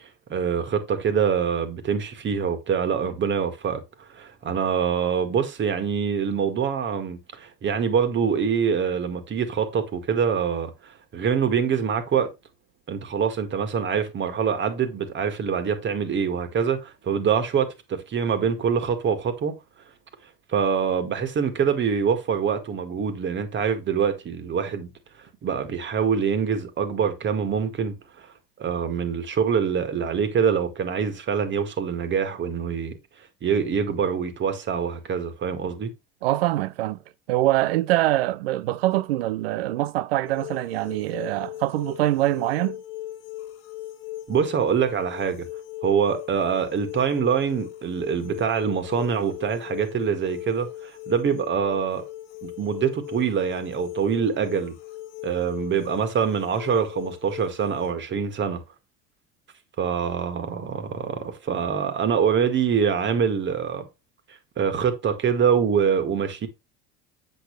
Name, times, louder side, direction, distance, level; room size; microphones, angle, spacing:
voice 1, 0.0-3.8 4.1-12.3 12.9-19.6 20.5-24.9 25.2-28.3 28.6-33.0 33.4-35.9 44.3-45.5 45.8-52.0 52.4-54.7 55.2-58.6 59.8-63.9 64.3-66.5, right 7 dB, 40° right, 1.9 m, -25 dB
voice 2, 36.2-37.0 37.3-42.8, right 16 dB, 85° right, 0.6 m, -24 dB
sound 1, 40.3-57.9, left 14 dB, 80° left, 1.5 m, -39 dB
7.6 x 6.7 x 3.2 m
hypercardioid pair, 85°, 29 cm